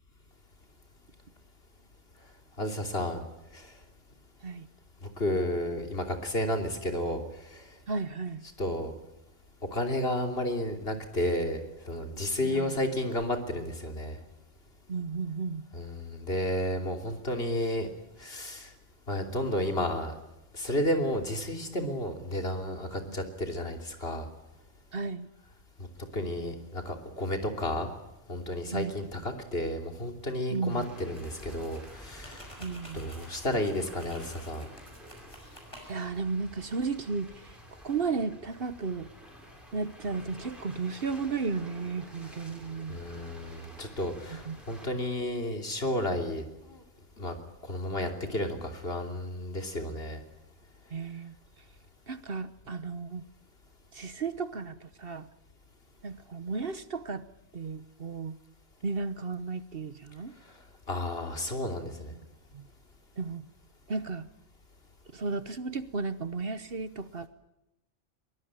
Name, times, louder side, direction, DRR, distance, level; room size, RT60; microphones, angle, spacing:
voice 1, 2.6-3.2 3.5-3.7 5.0-7.7 8.6-8.9 9.7-14.2 15.7-17.9 18.2-18.7 19.1-20.1 20.5-24.3 26.1-27.9 28.3-32.5 32.9-34.7 42.9-46.8 47.2-47.3 47.6-50.2 60.9-62.2, left 1 dB, 55° left, 4 dB, 3.3 m, -32 dB
voice 2, 7.9-8.4 12.4-12.8 14.9-15.7 23.1-23.2 24.9-25.3 28.7-28.9 30.5-30.9 32.6-33.1 35.9-37.6 37.8-39.1 39.7-43.0 44.3-44.6 50.9-51.4 52.1-53.2 53.9-55.3 56.0-57.2 57.5-58.4 58.8-60.3 62.1-62.3 62.5-62.7 63.2-63.5 63.9-64.3 65.1-67.3, right 4 dB, 50° right, 13 dB, 1.2 m, -34 dB
sound 1, 30.7-44.9, equal, ahead, 6.8 m, -51 dB
sound 2, 31.1-36.2, equal, 25° left, 6.8 m, -51 dB
22.5 x 22.0 x 8.9 m, 0.90 s
omnidirectional pair, 1.2 m